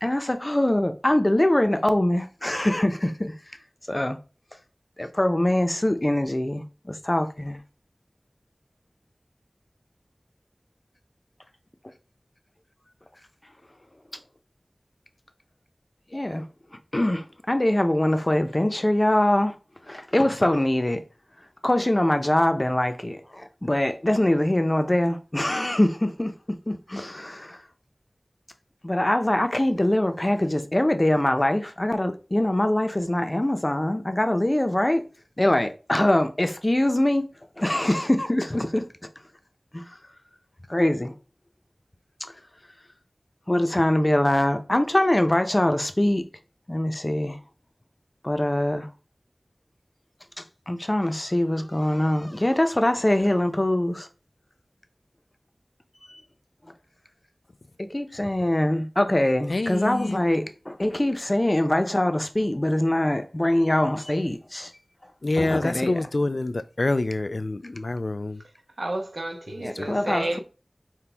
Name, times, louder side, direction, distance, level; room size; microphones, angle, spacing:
voice 1, 0.0-3.3 3.9-4.2 5.0-7.6 16.1-16.4 16.9-19.6 19.9-21.0 21.6-26.3 26.7-27.6 28.8-35.0 35.4-37.3 37.6-38.9 39.7-39.8 40.7-41.1 43.5-46.2 46.7-47.4 48.2-48.9 50.4-54.1 56.1-56.2 57.9-64.7 65.4-65.9 69.6-70.4, left 1 dB, 35° left, 0.6 m, -23 dB
voice 2, 59.5-60.2 65.2-68.4 69.5-70.2, left 2 dB, 70° left, 0.3 m, -27 dB
voice 3, 68.8-70.4, right 2 dB, 80° right, 1.0 m, -31 dB
5.9 x 2.3 x 3.4 m
wide cardioid pair, 45°, 0 cm